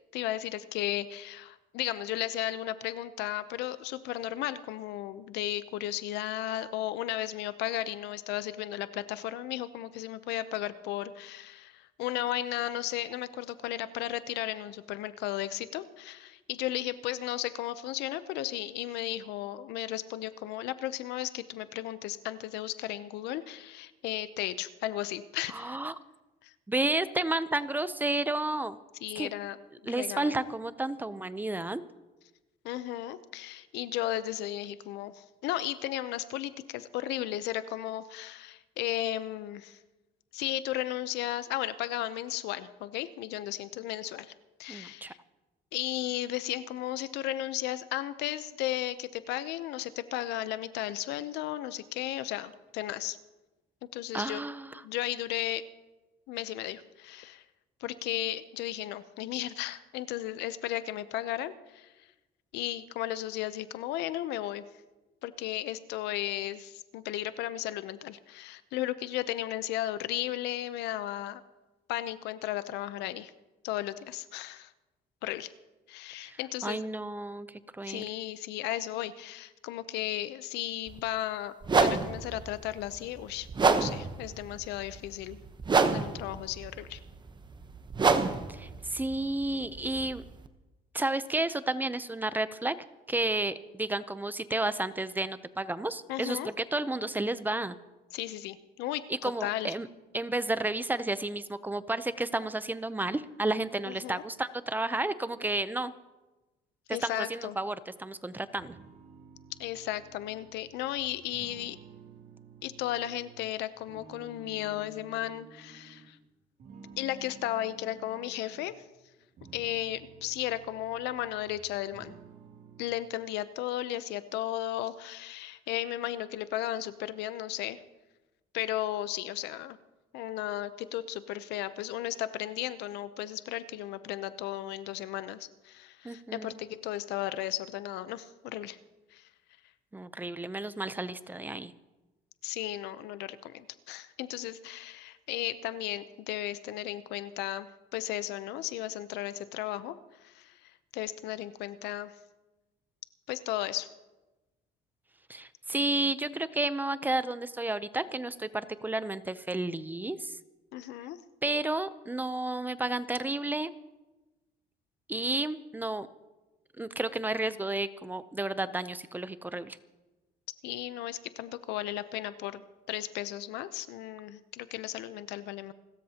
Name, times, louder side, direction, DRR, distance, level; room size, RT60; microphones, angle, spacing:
voice 1, 0.1-25.8 26.4-26.5 29.0-29.6 30.0-30.3 32.6-39.8 40.3-44.3 44.6-45.2 45.7-53.2 53.9-54.4 54.8-55.6 56.3-57.4 57.8-61.9 62.5-64.6 65.2-71.4 71.9-73.3 73.6-74.7 75.2-75.5 75.9-76.8 77.8-85.4 85.8-87.0 96.1-96.5 98.1-99.8 103.9-104.2 106.9-107.6 109.6-111.8 112.6-116.2 117.0-118.7 119.5-122.1 122.8-127.8 128.5-129.8 130.1-138.8 139.1-139.2 142.4-149.9 150.2-152.1 153.3-153.9 160.7-161.2 170.6-172.6 172.9-175.7, left 14 dB, 85° left, 14 dB, 0.7 m, -35 dB
voice 2, 25.5-25.9 26.7-28.8 29.2-29.3 29.8-31.8 44.7-45.1 54.1-54.8 76.2-78.1 88.5-90.2 90.9-92.8 93.1-97.8 99.1-99.9 100.1-105.9 106.9-108.8 136.0-136.6 139.9-141.7 155.3-160.4 161.4-163.7 165.1-166.1 166.8-169.8, right 2 dB, 10° right, 14 dB, 0.6 m, -32 dB
sound 1, 80.9-81.0 81.6-90.5, right 4 dB, 25° right, 1.0 m, -29 dB
sound 2, 108.6-113.5 113.9-116.1 116.6-118.7 119.2-121.6 121.9-122.8, right 5 dB, 65° right, 2.8 m, -53 dB
29.0 x 13.5 x 2.9 m, 1.1 s
cardioid pair, 110°, 17 cm